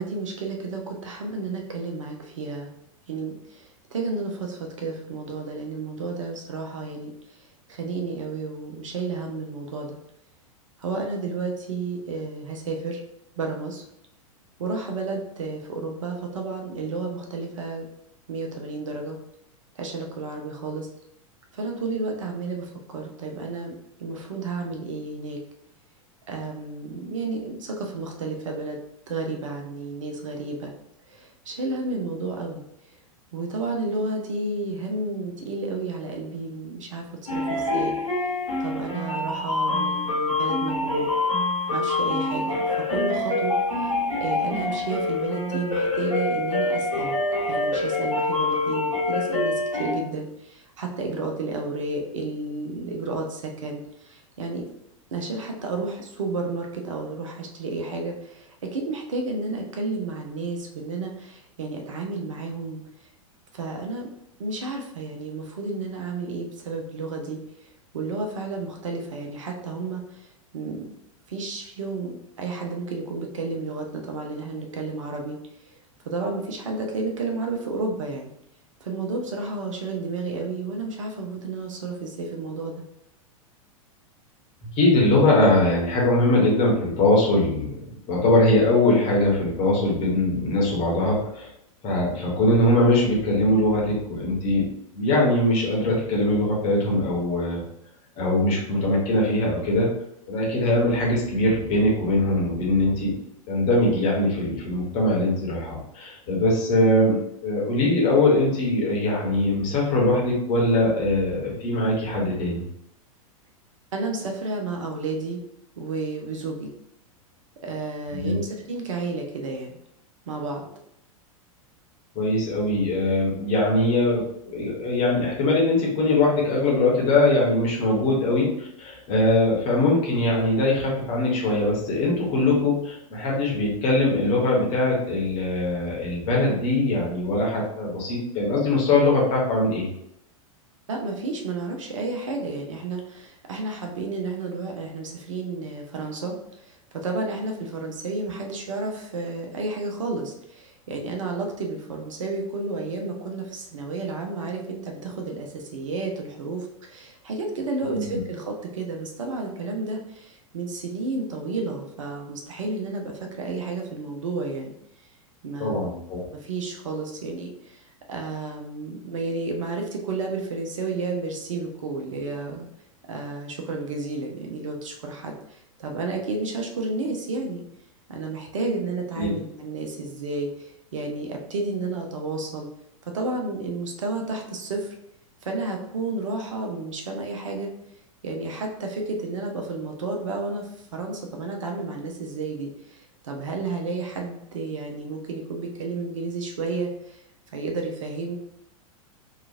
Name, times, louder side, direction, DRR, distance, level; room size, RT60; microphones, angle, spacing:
voice 1, 0.0-2.7 3.1-10.0 10.8-13.0 13.4-13.8 14.6-17.8 18.3-19.2 19.8-20.9 21.5-23.7 24.0-25.4 26.3-28.8 29.1-30.7 31.1-32.6 33.3-37.0 37.3-38.0 38.6-41.1 41.7-42.6 42.9-43.9 44.2-47.2 47.5-54.6 55.1-62.8 63.5-64.1 64.4-70.9 71.3-75.4 75.6-75.8 76.0-78.3 78.8-82.8 113.9-115.4 115.8-116.7 117.6-119.8 120.3-120.6 140.9-164.7 165.4-165.9 166.3-172.7 173.1-177.6 178.1-182.7 183.1-184.9 185.4-187.7 188.2-197.2 197.5-198.3, right 3 dB, 65° right, 2 dB, 0.6 m, -31 dB
sound 1, 37.3-49.9, left 2 dB, 70° left, 1.2 m, -26 dB
voice 2, 84.8-87.7 88.1-91.5 91.8-94.6 94.9-97.6 98.2-99.9 100.3-103.1 103.5-112.6 118.1-118.4 122.1-124.2 124.5-139.9 157.9-158.2 165.6-166.3 179.2-179.3, left 1 dB, 35° left, -4 dB, 1.0 m, -22 dB
2.8 x 2.4 x 2.5 m, 0.78 s
figure-of-eight pair, 95°, 18 cm